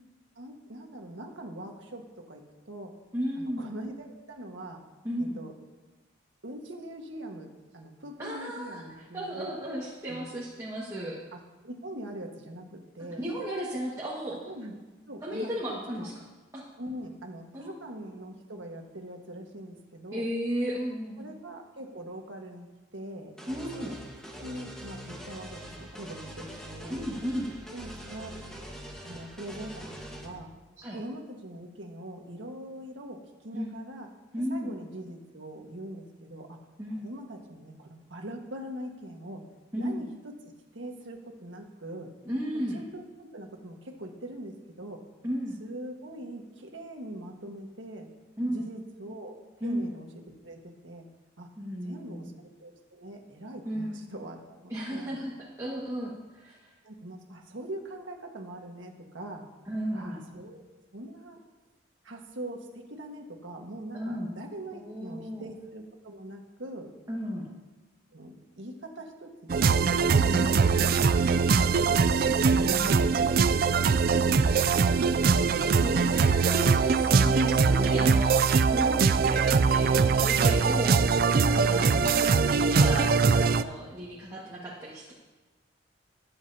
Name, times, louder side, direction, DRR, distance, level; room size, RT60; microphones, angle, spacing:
voice 1, 0.3-2.9 3.4-4.8 5.2-5.5 6.4-9.5 10.1-10.3 11.3-13.3 14.4-14.8 15.1-16.1 16.8-20.2 21.2-22.7 22.9-23.9 24.4-26.9 27.7-28.4 29.0-30.5 30.9-34.1 34.5-36.6 36.9-39.4 39.8-40.3 40.7-42.1 42.5-45.0 45.6-48.1 48.5-51.1 51.4-51.5 51.8-55.2 56.8-59.5 59.9-60.6 60.9-61.4 62.0-66.9 68.1-69.9 70.5-71.9 77.6-78.2, right 1 dB, 75° right, 2 dB, 1.6 m, -42 dB
voice 2, 3.1-3.7 5.0-5.4 8.2-8.8 9.1-11.2 13.2-14.4 15.2-16.1 16.5-16.6 17.5-17.8 20.1-21.3 23.5-23.9 26.9-27.5 30.8-31.0 33.5-33.7 34.3-34.7 36.8-37.1 39.7-40.0 42.3-42.8 45.2-45.5 48.4-48.6 49.6-49.9 51.6-52.3 53.6-54.0 54.7-56.6 59.7-60.2 63.9-64.3 64.7-65.5 67.1-67.5 70.2-70.7 72.5-73.1 74.7-75.0 75.8-85.1, equal, 15° right, -7 dB, 1.8 m, -34 dB
Future Bass Chord Progression, 23.4-30.3, equal, 5° left, 1.5 m, -43 dB
sound 1, 69.5-83.6, right 5 dB, 50° right, 0.4 m, -22 dB
21.0 x 7.6 x 2.9 m, 1.2 s
head